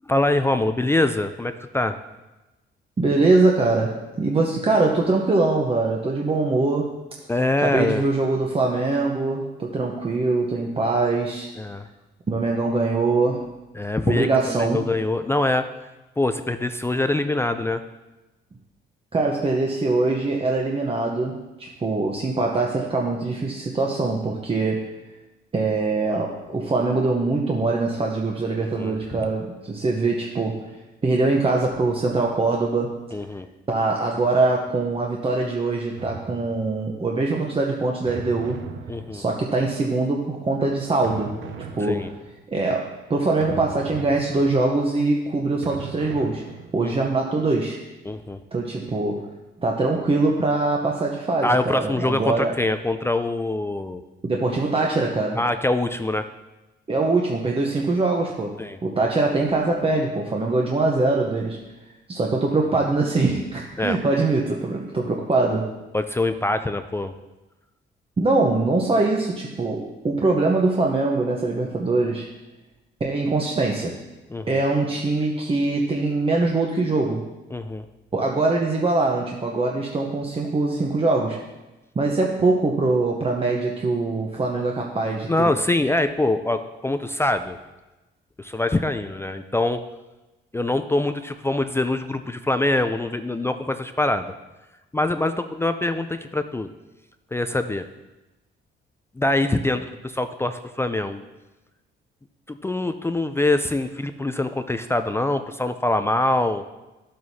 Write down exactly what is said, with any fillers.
Fala aí, Rômulo, beleza? Como é que tu tá? Beleza, cara? E você, cara, eu tô tranquilão, velho. Eu tô de bom humor. Acabei de ver o É, jogo do Flamengo. Tô tranquilo, tô em paz. é, O meu Mengão ganhou. é, ver que o Flamengo Obrigação. ganhou. Não é, pô, se perdesse hoje era eliminado, né? Cara, se perdesse hoje, era eliminado. Tipo, se empatasse ia ficar muito difícil a situação, porque é, o Flamengo deu muito mole nessa fase de grupos da Libertadores, Uhum, cara. Se você vê, tipo, perdeu em casa pro Central Córdoba. uhum, Tá, agora com a vitória de hoje, tá com a mesma quantidade de pontos da L D U, uhum, só que tá em segundo por conta de saldo. Tipo, sim. é, pro Flamengo passar tinha que ganhar esses dois jogos e cobrir o saldo de três gols. Hoje já matou dois. Uhum. Então, tipo, tá tranquilo pra passar de Ah, e fase, o próximo cara. jogo é contra quem? Agora, É contra o. o Deportivo Táchira, Ah, cara. que é o último, né? É o último, perdeu os cinco jogos, pô. Sim. O Táchira até em casa perde, pô. O Flamengo ganhou de um a zero deles. Só que eu tô preocupado ainda assim. Eu É, admito, eu tô, tô preocupado. pode ser um empate, né, pô? Não, não só isso, tipo, o problema do Flamengo nessa Libertadores é inconsistência. É Uhum, um time que tem menos gol do que jogo. uhum, Agora eles igualaram, tipo, agora eles estão com cinco, cinco jogos. Mas isso é pouco pro, pra média que o Flamengo é capaz de Não, ter. sim, é, e, pô, ó, como tu sabe, eu sou vascaíno, né? Então, eu não tô muito, tipo, vamos dizer, nos grupos de Flamengo, não, ve- não acompanho essas paradas. Mas, mas eu tô com uma pergunta aqui pra tu. Eu ia saber. Daí de dentro, do pessoal que torce pro Flamengo. Tu, tu, tu não vê, assim, Filipe Luiz sendo contestado, não? O pessoal não fala mal?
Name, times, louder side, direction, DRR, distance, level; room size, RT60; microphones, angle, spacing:
voice 1, 0.1-2.0 7.3-8.0 11.6-11.9 13.7-15.7 16.2-17.8 28.6-28.9 33.1-33.5 38.9-39.2 41.8-42.1 46.8-46.9 48.0-48.4 51.4-54.0 55.4-56.3 58.6-58.8 63.8-64.0 65.9-67.1 74.3-74.6 77.5-77.9 85.3-87.6 88.4-89.8 90.5-94.3 94.9-96.7 97.3-97.8 99.2-101.2 102.5-106.6, left 2 dB, 10° left, 9 dB, 0.4 m, -24 dB
voice 2, 3.0-6.9 7.6-11.5 12.3-13.5 14.1-14.9 19.1-24.9 25.5-30.8 31.0-33.0 33.7-38.6 39.1-41.3 41.7-42.1 42.5-46.5 46.7-47.8 48.5-49.3 49.6-52.6 54.2-55.4 56.9-61.6 62.1-65.7 68.2-72.3 73.0-74.0 74.5-77.3 78.1-81.4 81.9-85.5, right 3 dB, 30° right, 0 dB, 0.9 m, -23 dB
sound 1, 36.0-37.0 38.1-39.7 41.0-42.4 43.4-44.8 45.6-47.0, right 5 dB, 80° right, 0.8 m, -38 dB
11.5 x 7.6 x 2.8 m, 1.1 s
cardioid pair, 90°, 20 cm